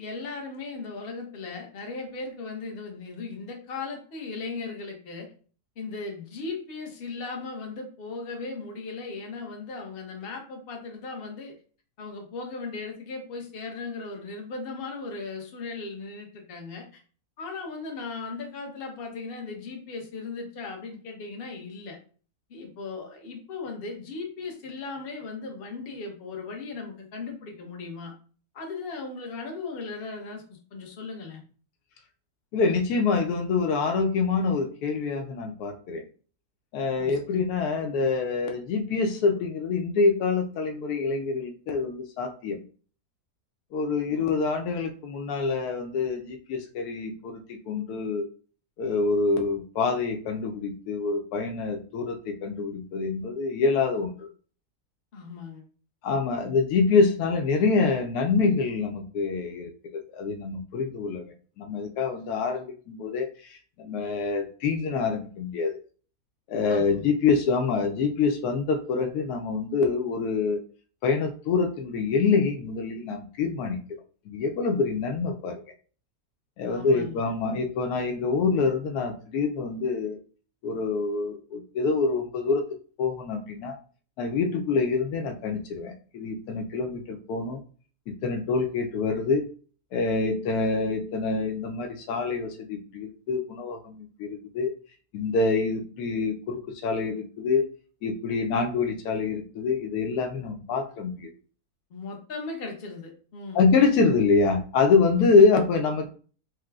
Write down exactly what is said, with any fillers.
எல்லாருமே இந்த உலகத்துல நெறைய பேருக்கு வந்து இது இது இந்த காலத்து இளைஞர்களுக்கு இந்த ஜிபிஎஸ் இல்லாம வந்து போகவே முடியல. ஏன்னா வந்து அவங்க அந்த மேப்ப பார்த்துட்டு தான் வந்து அவங்க போக வேண்டிய இடத்துக்கே போய் சேரணுங்கிற ஒரு நிர்பந்தமான ஒரு சூழ்நிலையில நின்னுட்டு இருக்காங்க. ஆனா வந்து நான் அந்த காலத்துல பார்த்தீங்கன்னா, இந்த ஜிபிஎஸ் இருந்துச்சா அப்படின்னு கேட்டீங்கன்னா இல்ல. இப்போ இப்போ வந்து ஜிபிஎஸ் இல்லாமலே வந்து வண்டி இப்போ ஒரு வழிய நமக்கு கண்டுபிடிக்க முடியுமா? அதுக்கு உங்களுக்கு அனுபவங்கள் ஏதாவது இருந்தா கொஞ்சம் சொல்லுங்களேன். இல்ல நிச்சயமா இது வந்து ஒரு ஆரோக்கியமான ஒரு கேள்வியாக நான் பார்க்கிறேன். அ ஓ! சரி. எப்படின்னா, இந்த ஜிபிஎஸ் அப்படிங்கிறது இன்றைய கால தலைமுறை இளைஞர்களுக்கு அது வந்து சாத்தியம். ஒரு இருபது ஆண்டுகளுக்கு முன்னால வந்து ஜிபிஎஸ் கருவி பொருத்திக் கொண்டு அ ஒரு பாதையை கண்டுபிடித்து, ஒரு பயண தூரத்தை கண்டுபிடிப்பது என்பது இயலாத ஒன்று. ஆமாங்க. ஆமா. இந்த ஜிபிஎஸ்னால நிறைய நன்மைகள் நமக்கு இருக்கிறது. அதை நம்ம புரிந்து கொள்ள வேண்டும். நம்ம இதுக்காக வந்து ஆரம்பிக்கும்போதே நம்ம தீங்குன்னு ஆரம்பிக்க முடியாது. ஆமா. ஜிபிஎஸ் ஆமா. ஜிபிஎஸ் வந்த பிறகு நாம வந்து ஒரு பயண தூரத்தினுடைய எல்லையை முதலில் நாம் தீர்மானிக்கிறோம். இது எவ்வளவு பெரிய நன்மை பாருங்க. அ வந்து இப்ப ஆமாங்க. ஆமா. இப்ப நான் எங்க ஊர்ல இருந்து நான் திடீர்னு வந்து ஒரு ஒரு- ஏதோ ஒரு ரொம்ப தூரத்துக்கு போகணும் அப்படின்னா, நான் வீட்டுக்குள்ள இருந்தே நான் கணிச்சிருவேன். இது இத்தனை கிலோமீட்டர் போணும். இத்தனை டோல்கேட் வருது. அ இத்த இத்தனை இந்த மாரி சாலை வசதி இப்படி இருக்கு. உணவகம் இப்படி இருக்குது. இந்த இது இப்படி குறுக்கு சாலை இருக்குது. இப்படி நான்கு வழிச்சாலை இருக்குது. இது எல்லாமே நம்ம பார்த்துற முடியுது. மொத்தமே கிடைச்சிருது. ம். அது கிடைச்சிருது இல்லையா? அது வந்து அப்ப நமக்கு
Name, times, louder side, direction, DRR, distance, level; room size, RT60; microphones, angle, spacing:
voice 1, 0.0-5.3 5.8-11.5 12.0-17.0 17.4-22.0 22.5-28.1 28.5-31.4 37.0-37.4 44.1-44.4 55.1-55.6 66.7-67.0 76.7-77.2 101.9-103.6, left 4 dB, 50° left, 1 dB, 0.9 m, -37 dB
voice 2, 32.5-36.0 36.7-42.6 43.7-48.2 48.8-54.3 56.0-65.8 66.5-70.6 71.0-73.8 74.3-75.6 76.6-80.2 80.6-82.7 83.0-83.8 84.2-87.6 88.1-89.4 89.9-94.7 95.1-97.7 98.0-101.3 103.5-106.1, left 4 dB, 90° left, 4 dB, 1.1 m, -26 dB
4.6 x 2.1 x 2.3 m, 0.40 s
omnidirectional pair, 1.6 m